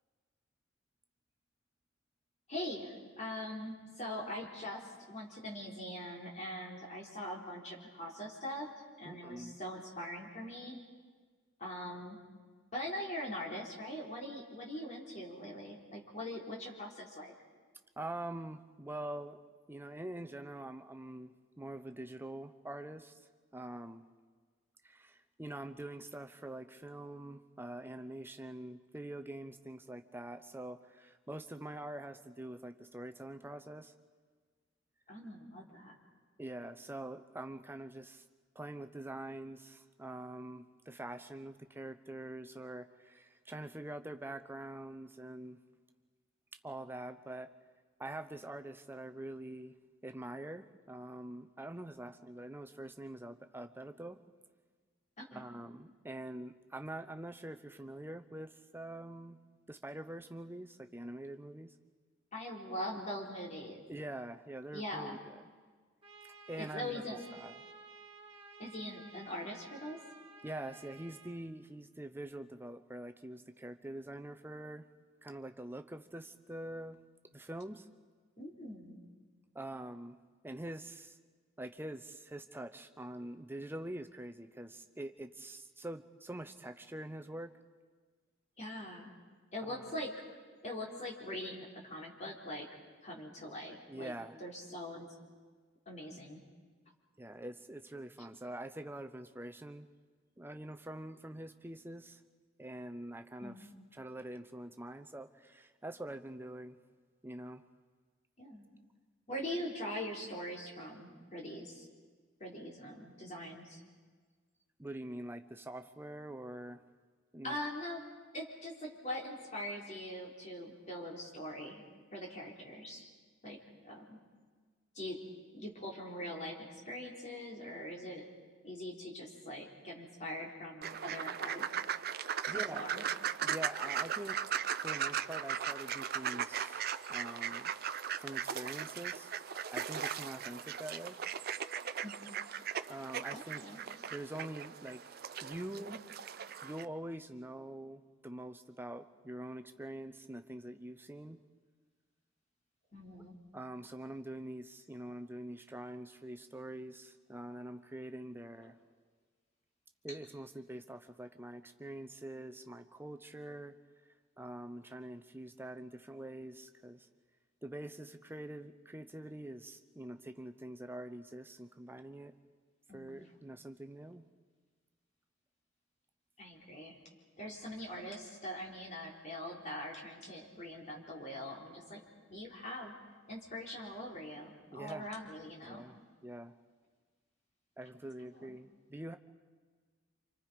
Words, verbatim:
Hey, um, so I just went to the museum and I saw a bunch of Picasso stuff and it was Mm-hmm. so inspiring for me. Um, but I know you're an artist, right? What do you what are you into lately? Like what do you, what's your process like? Um, well, you know, in, in general, I'm I'm more of a digital artist. Um, you know, I'm doing stuff for like film, uh, animation, video games, things like that. So most of my art has to do with like the storytelling process. Oh, I love that. Yeah, so I'm kind of just playing with designs, um, the fashion of the characters, or trying to figure out their backgrounds and all that. But I have this artist that I really admire. Um, I don't know his last name, but I know his first name is Albe- Alberto. Okay. Um, and I'm not I'm not sure if you're familiar with um, the Spider-Verse movies, like the animated movies. I love those movies. Yeah, yeah, they're really Yeah. good. And Is I so he's love his a style. is he an, an artist for those? Yes, yeah, he's the he's the visual developer. Like he was the character designer for kind of like the look of this the the films. Mm. Um, and his like his his touch on digitally is crazy because it, it's so so much texture in his work. Yeah. It looks Um, like it looks like reading a comic book like coming to life. Like yeah, they're so ins- amazing. yeah, it's it's really fun. So I take a lot of inspiration, uh, you know, from from his pieces, and I kind of Mhm. try to let it influence mine. So that's what I've been doing, you know. Yeah. Where do you draw your stories from for these for these um designs? What do you mean, like the software or in the Um, no, it's just like what inspires you to build a story for the characters? Like, um, do you you pull from real life experiences, or is it easy to just like get inspired from other art, personal Yeah, art? yeah. I I think for the most part, I try to do things um, from experiences. I think it's more authentic that way. Um, I think there's only like you, you'll always know the most about your own experience and the things that you've seen. Mhm. Um, so when I'm doing these, you know, when I'm doing these drawings for these stories uh, that I'm creating, they're it- it's mostly based off of like my experiences, my culture, um, and trying to infuse that in different ways because the basis of creative creativity is you know taking the things that already exist and combining it for you know something new. I agree. There's so many artists that I knew that have failed that are trying to reinvent the wheel. I'm just like, you have inspiration all over you, all Yeah, around you, you know? yeah, yeah. I completely agree. Do you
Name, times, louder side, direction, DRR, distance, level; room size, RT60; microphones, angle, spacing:
voice 1, 2.5-8.7 9.0-10.8 11.6-12.2 12.7-17.3 35.1-36.0 55.2-55.4 62.3-63.8 64.7-65.2 66.6-67.2 68.6-70.0 78.4-79.0 88.6-89.1 89.5-90.1 90.6-92.7 93.0-94.1 94.4-95.1 95.9-96.4 103.4-103.7 108.4-108.7 109.3-111.9 112.4-113.8 117.4-118.0 118.3-121.8 122.1-123.1 123.4-124.2 124.9-125.2 125.5-128.3 128.6-131.6 132.5-133.0 142.0-142.2 143.3-143.8 152.9-153.3 160.1-160.2 172.9-173.3 176.4-177.0 177.4-182.0 182.3-182.9 183.3-185.8 188.3-188.6, left 1 dB, 40° left, -1 dB, 3.6 m, -42 dB
voice 2, 9.0-9.6 18.0-19.4 19.7-23.2 23.5-24.0 24.8-33.9 36.4-38.2 38.5-45.6 46.6-47.5 48.0-49.8 50.0-54.2 55.3-59.4 59.7-61.7 63.9-65.2 66.5-67.0 67.4-67.6 70.4-74.9 75.2-77.0 77.3-77.9 79.5-80.2 80.4-81.2 81.6-87.5 89.7-89.9 93.9-94.4 97.2-99.9 100.4-102.2 102.6-103.7 103.9-106.8 107.2-107.6 114.8-116.8 117.3-117.6 132.5-132.9 133.4-134.5 134.8-136.8 137.1-137.7 138.2-139.3 139.7-141.2 142.9-143.6 144.1-146.0 146.6-151.4 153.5-158.8 160.0-163.7 164.4-167.1 167.6-172.3 172.9-174.2 184.7-185.1 185.6-186.5 187.8-189.2, right 1 dB, 10° right, 7 dB, 0.8 m, -45 dB
Trumpet, 66.0-71.4, right 3 dB, 30° right, 1.6 m, -55 dB
Ducks in Water, 130.8-146.9, right 8 dB, 55° right, 0.6 m, -38 dB
28.5 x 26.0 x 5.1 m, 1.5 s
head